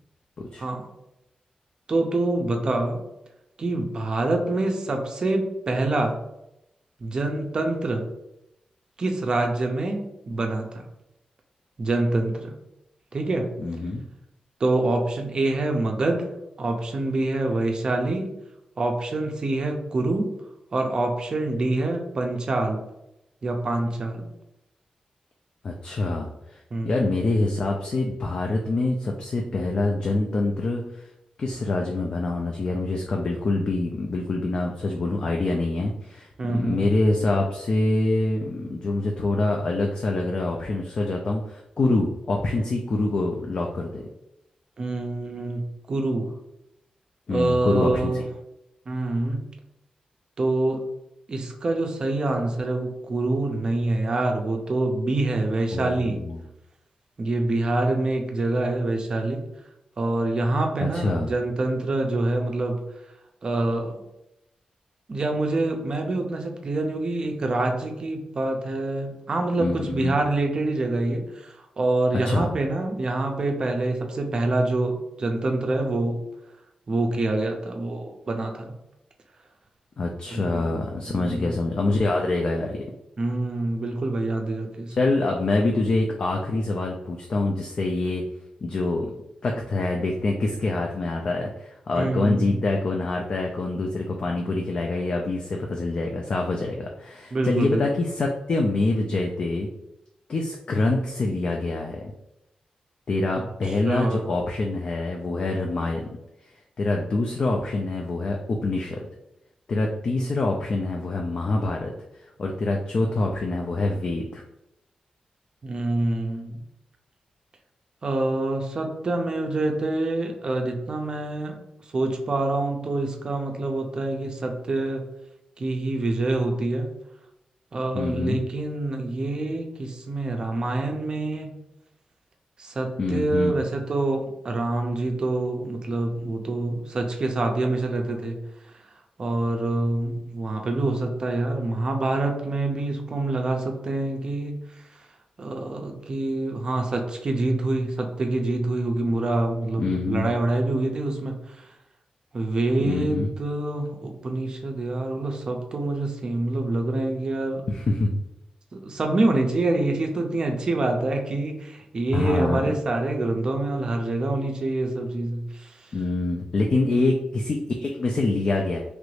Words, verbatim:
पूछा। तो तू बता कि भारत में सबसे पहला जनतंत्र किस राज्य में बना था? जनतंत्र, ठीक है। हम्म। तो ऑप्शन ए है मगध, ऑप्शन बी है वैशाली, ऑप्शन सी है कुरु और ऑप्शन डी है पंचाल या पांचाल। अच्छा हम्म। यार, मेरे हिसाब से भारत में सबसे पहला जनतंत्र किस राज्य में बना होना चाहिए यार, मुझे इसका बिल्कुल भी बिल्कुल भी ना सच बोलूं आइडिया नहीं है। हम्म। मेरे हिसाब से जो मुझे थोड़ा अलग सा लग रहा है ऑप्शन, उसका जाता हूँ कुरु। ऑप्शन सी कुरु को लॉक कर दे। हम्म, कुरु। अ, हम्म कुरु, ऑप्शन सी। हम्म तो इसका जो सही आंसर है वो कुरु नहीं है यार, वो तो बी है, वैशाली। ओ। ये बिहार में एक जगह है वैशाली, और यहाँ पे ना अच्छा। जनतंत्र जो है मतलब आ, या मुझे, मैं भी उतना शायद क्लियर नहीं होगी, एक राज्य की बात है। हाँ मतलब हम्म कुछ हम्म हम्म। बिहार रिलेटेड ही जगह है ये। और अच्छा। यहाँ पे ना, यहाँ पे पहले सबसे पहला जो जनतंत्र है वो वो किया गया था, वो बना था। अच्छा हम्म। समझ गया, समझ, अब मुझे याद रहेगा यार ये। हम्म, बिल्कुल भाई, याद ही रखे इसको। चल अब मैं भी तुझे एक आखिरी सवाल पूछता हूँ, जिससे ये जो तख्त है देखते हैं किसके हाथ में आता है, और कौन हम्म। जीतता है कौन हारता है, कौन दूसरे को पानी पूरी खिलाएगा, ये अभी इससे पता चल जाएगा, साफ हो जाएगा। चल बिल्कुल ये बता कि बिल्कुल। सत्यमेव जयते किस ग्रंथ से लिया गया है? तेरा अच्छा। पहला जो ऑप्शन है वो है रामायण, तेरा दूसरा ऑप्शन है वो है उपनिषद, तेरा तीसरा ऑप्शन है वो है महाभारत, और तेरा चौथा ऑप्शन है वो है वेद। हम्म। अ, सत्यमेव जयते, अ, जितना मैं सोच पा रहा हूँ तो इसका मतलब होता है कि सत्य की ही विजय होती है। अ, हम्म लेकिन ये किसमें, रामायण में सत्य, हम्म वैसे तो राम जी तो मतलब वो तो सच के साथ ही हमेशा रहते थे, और वहां पे भी हो सकता है यार। महाभारत में भी इसको हम लगा सकते हैं कि अ, कि हाँ सच की जीत हुई, सत्य की जीत हुई होगी, बुरा मतलब हम्म लड़ाई वड़ाई भी हुई थी उसमें। हम्म वेद, उपनिषद, यार मतलब सब तो मुझे सेम मतलब लग रहे हैं कि यार हम्म। सब में होनी चाहिए यार, ये चीज तो इतनी अच्छी बात है कि ये हमारे हाँ। सारे ग्रंथों में और हर जगह होनी चाहिए ये सब चीजें। हम्म, लेकिन एक किसी एक में से लिया गया है।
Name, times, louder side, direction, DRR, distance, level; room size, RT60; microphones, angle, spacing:
voice 1, 1.9-3.0 3.6-6.2 7.0-8.0 9.0-10.8 11.8-12.5 13.1-13.5 14.6-16.3 16.6-18.3 18.8-20.3 20.7-22.8 23.4-24.3 26.7-26.9 36.4-36.9 44.8-46.3 47.3-48.2 48.9-49.4 50.4-50.8 51.3-56.2 57.2-59.4 60.0-62.8 63.4-64.0 65.1-76.2 76.9-78.7 80.3-80.8 81.1-81.5 83.2-85.0 91.9-92.6 97.3-97.8 103.3-103.4 103.9-104.2 115.6-116.6 118.0-121.6 121.9-125.0 125.6-126.9 127.7-131.5 132.6-138.4 139.2-144.5 145.4-151.7 152.3-157.6 158.7-165.9 166.8-167.0, right 2 dB, 35° right, 3 dB, 0.4 m, -26 dB
voice 2, 13.6-14.0 25.6-30.8 31.4-44.0 47.3-48.1 55.7-56.4 60.8-61.3 69.6-70.2 72.2-72.5 80.0-82.8 84.9-88.2 88.6-89.1 89.4-99.7 100.3-102.0 103.1-106.1 106.8-109.0 109.7-111.9 112.4-114.4 127.9-128.4 133.0-133.6 149.8-150.3 152.8-153.3 157.7-158.2 162.1-162.6 165.9-168.8, left 2 dB, 40° left, 1 dB, 0.3 m, -25 dB
3.1 x 2.5 x 3.2 m, 0.88 s
wide cardioid pair, 165°, 2 cm